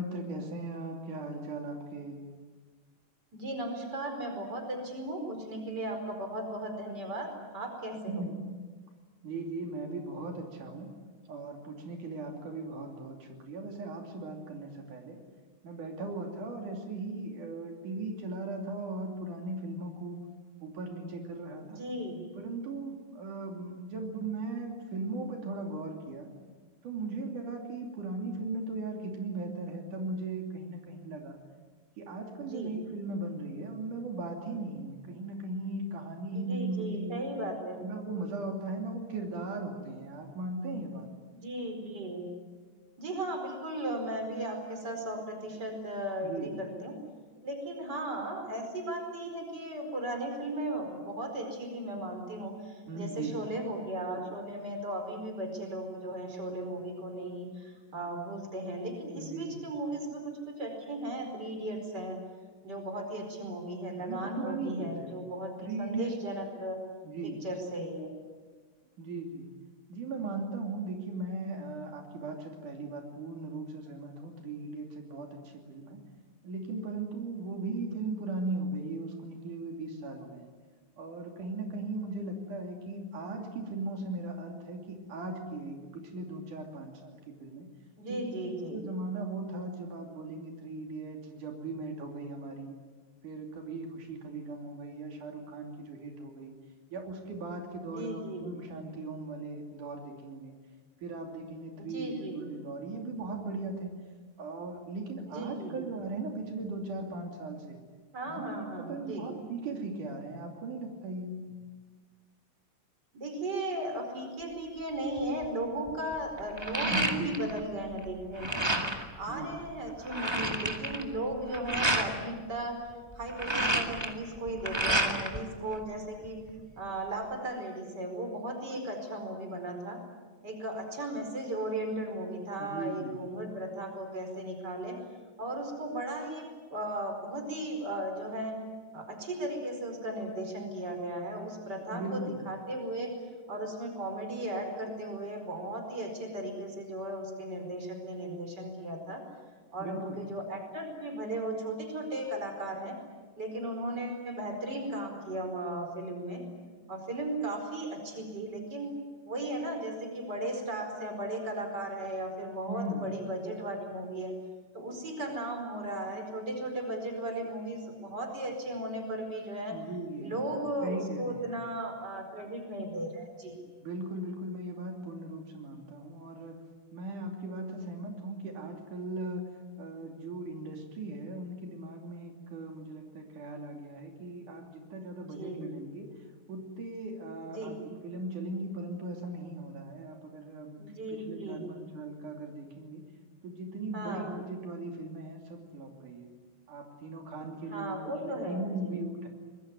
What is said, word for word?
मित्र कैसे हैं आप? क्या हाल-चाल आपके? जी, नमस्कार, मैं बहुत अच्छी हूँ, पूछने के लिए आपका बहुत-बहुत धन्यवाद। आप कैसे हो? जी, जी, मैं भी बहुत अच्छा हूँ और पूछने के लिए आपका भी बहुत-बहुत शुक्रिया। वैसे आपसे बात करने से पहले मैं बैठा हुआ था और ऐसे ही अ, टीवी चला रहा था और पुरानी फ़िल्मों को ऊपर-नीचे कर रहा था। जी, परंतु अ, जब मैं फ़िल्मों पे थोड़ा गौर किया, तो मुझे लगा कि पुरानी फ़िल्में तो यार कितनी बेहतर है। तब मुझे कहीं न कहीं लगा कि आजकल जो जी, नई फ़िल्में बन रही है, उनमें वो बात ही नहीं है। कहीं न कहीं कहानी ही जी, नहीं जी, होती है, सही बात है। ना वो मज़ा होता है, ना वो किरदार होते हैं। आप मानते हैं ये बात? जी, जी। जी हाँ, बिल्कुल अ, मैं भी आपके साथ सौ प्रतिशत जी, एग्री करती हूँ। लेकिन हाँ, ऐसी बात नहीं है कि पुरानी फ़िल्में बहुत अच्छी थी, मैं मानती हूँ। हुँ, जैसे जी। शोले हो गया, शोले में तो अभी भी बच्चे लोग जो हैं शोले मूवी को नहीं अ, भूलते हैं। लेकिन इस जी, बीच के मूवीज़ भी कुछ-कुछ अच्छे हैं, थ्री इडियट्स है, जो बहुत ही अच्छी मूवी है, ये लगान पुरानी मूवी है, पिक्चर जो है। बहुत ही थ्री इडियट संदेशजनक जी। पिक्चर्स है ये। जी, जी। जी, मैं मानता हूँ। देखिए मैं अ, आपकी बात से तो पहली बात पूर्ण रूप से सहमत हूँ, थ्री इडियट्स एक बहुत अच्छी फ़िल्म है। लेकिन परंतु वो भी फ़िल्म पुरानी हो गई है, उसको निकले हुए बीस साल हो गए हैं। और कहीं न कहीं मुझे लगता है कि आज की फ़िल्मों से मेरा अर्थ है कि आज की पिछले दो, चार, पाँच साल की फ़िल्में। जी, क्योंकि जी, एक जी। जो ज़माना वो था जब आप बोलेंगे थ्री इडियट्स, जब वी मेट हो गई हमारी, फिर कभी खुशी कभी गम हो गई या शाहरुख खान की जो हिट हो गई। या उसके बाद के दौर जी, जी। ओम शांति ओम वाले दौर देखेंगे, फिर आप देखेंगे थ्री जी, इडियट जी। वाले दौर, ये भी बहुत बढ़िया थे। अ, लेकिन जी, जी, आजकल जी। जो आ रहे हैं ना पिछले दो, चार, पाँच साल से, हाँ, वो हाँ, हाँ। पता नहीं जी। बहुत फीके-फीके आ रहे हैं, आपको नहीं लगता ये? देखिए अ, फीके-फीके नहीं है, लोगों का अ, लोग ही बदल गए हैं देखने के। आ रहे हाँ, हैं अच्छी मूवीज़ लेकिन लोग जो हैं प्राथमिकता हाई बजट वाले मूवीज़ को ही देते हैं। मूवीज़ को जैसे कि अ, लापता लेडीज़ है, वो बहुत ही एक अच्छा मूवी बना था। एक अच्छा मैसेज ओरिएंटेड मूवी था, जी, एक जी। घूंघट प्रथा को कैसे निकालें और उसको बड़ा ही अ, बहुत ही अ, जो है अ, अच्छी तरीके से उसका निर्देशन किया गया है। उस प्रथा को बिल्कुल, दिखाते हुए और उसमें कॉमेडी ऐड करते हुए बहुत ही अच्छे तरीके से जो है उसके निर्देशक ने निर्देशन किया था। और बिल्कुल। उनके जो एक्टर्स भी भले वो छोटे-छोटे कलाकार हैं, लेकिन उन्होंने बेहतरीन काम किया म फ़िल्म में और फ़िल्म काफ़ी अच्छी थी। लेकिन वही है ना जैसे कि बड़े स्टार्स हैं, बड़े कलाकार हैं या फिर बहुत हुँ, बड़ी बजट वाली मूवी है, तो उसी का नाम हो रहा है। छोटे-छोटे बजट वाली मूवीज़ बहुत ही अच्छे होने पर भी जो है जी, लोग सही कह उसको रहे हैं उतना आप। अ, क्रेडिट नहीं दे रहे हैं। जी। बिल्कुल, बिल्कुल, मैं ये बात पूर्ण रूप से मानता हूँ और मैं आपकी बात से सहमत हूँ कि आजकल अ, जो इंडस्ट्री है, उनके दिमाग में एक अ, मुझे लगता है ख़्याल आ गया है कि आप जितना ज़्यादा बजट जी, लगाएँगे, उतने अ, जी। आपकी फ़िल्म चलेंगी, परंतु ऐसा नहीं हो रहा है। आप अगर अ, जी, पिछले जी। चार, पाँच साल का अगर देखेंगे, तो जितनी बड़ी हाँ, बजट वाली फ़िल्में हैं, सब फ्लॉप गई है। आप तीनों खान की हाँ, फ़िल्म वो देख लें, तो है। तीनों जी। मूवी ऊट है।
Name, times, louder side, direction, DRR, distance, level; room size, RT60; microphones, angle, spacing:
voice 1, 0.0-2.2 8.1-8.4 9.2-10.9 11.3-15.2 15.6-20.2 20.6-21.8 22.4-26.3 26.8-31.4 32.0-37.2 37.8-41.1 46.2-46.6 52.9-53.4 59.2-59.6 64.0-65.1 65.6-66.1 67.0-67.4 69.0-69.5 69.9-76.0 76.4-80.5 81.0-87.7 88.1-92.7 93.2-96.5 96.9-100.5 101.0-103.9 104.4-107.8 108.3-111.4 116.8-117.3 119.3-119.5 132.6-133.2 141.9-142.4 149.8-150.2 162.7-163.1 169.7-170.6 170.8-171.5 173.8-176.6 176.9-179.4 179.8-186.1 186.5-190.8 191.1-193.0 193.4-196.3 196.7-198.0 198.2-199.3, right 2 dB, 90° right, 2 dB, 4.4 m, -38 dB
voice 2, 3.3-8.2 21.6-22.2 32.4-32.8 36.3-37.8 41.3-42.3 43.0-47.0 47.4-62.2 62.6-66.8 67.2-68.1 88.0-88.8 97.8-98.5 101.8-102.5 105.3-105.8 108.1-109.3 113.1-118.6 119.2-122.8 123.2-126.4 126.8-130.0 130.4-135.0 135.4-138.6 138.9-143.1 143.5-149.2 149.7-153.0 153.4-156.4 156.9-159.0 159.3-164.3 164.7-169.8 170.2-173.6 185.2-185.8 187.5-187.8 190.8-191.8 193.9-194.4 197.6-199.0, right 1 dB, 30° right, 4 dB, 5.3 m, -36 dB
sound 1, 115.2-115.4 115.9-117.6 117.9-119.1 119.6-119.7 119.9-122.1 123.1-125.4 125.7-126.6, right 1 dB, 10° right, 1.5 m, -30 dB
25.5 x 21.0 x 9.5 m, 1.4 s
omnidirectional pair, 3.5 m